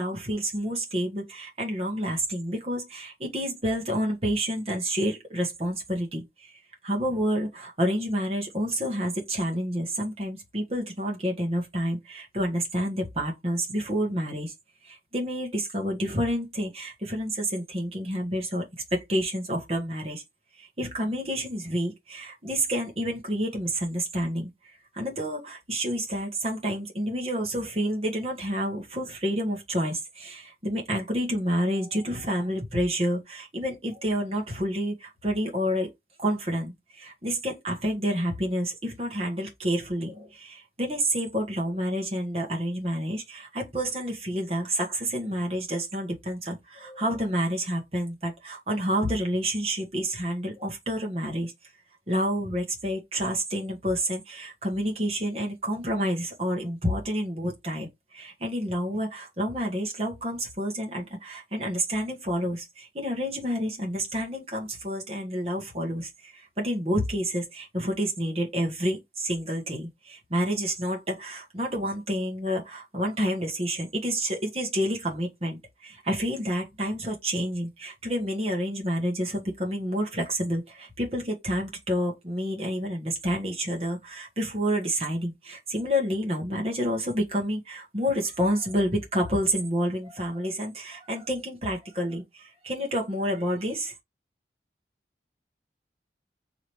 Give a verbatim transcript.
love feels more stable and long lasting because it is built on patience and shared responsibility. However, arranged marriage also has its challenges. Sometimes people do not get enough time to understand their partners before marriage. They may discover different thi- differences in thinking habits or expectations after marriage. If communication is weak, this can even create a misunderstanding. Another issue is that sometimes individuals also feel they do not have full freedom of choice. They may agree to marriage due to family pressure, even if they are not fully ready or confident. This can affect their happiness if not handled carefully. When I say about love marriage and uh, arranged marriage, I personally feel that success in marriage does not depend on how the marriage happens, but on how the relationship is handled after a marriage. Love, respect, trust in a person, communication, and compromises are important in both types. And in love, love marriage, love comes first and, and and understanding follows. In arranged marriage, understanding comes first and love follows. But in both cases, effort is needed every single day. Marriage is not not one thing, uh, one time decision. It is ju- it is daily commitment. I feel that times are changing. Today, many arranged marriages are becoming more flexible. People get time to talk, meet, and even understand each other before deciding. Similarly, now marriages are also becoming more responsible with couples involving families and, and thinking practically. Can you talk more about this?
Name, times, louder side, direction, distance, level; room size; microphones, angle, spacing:
voice 1, 0.0-6.5 6.8-14.5 14.8-18.6 18.9-20.2 20.6-35.9 36.2-51.5 52.1-93.9, equal, 35° right, 1.4 m, -29 dB
4.7 x 3.3 x 3.1 m
head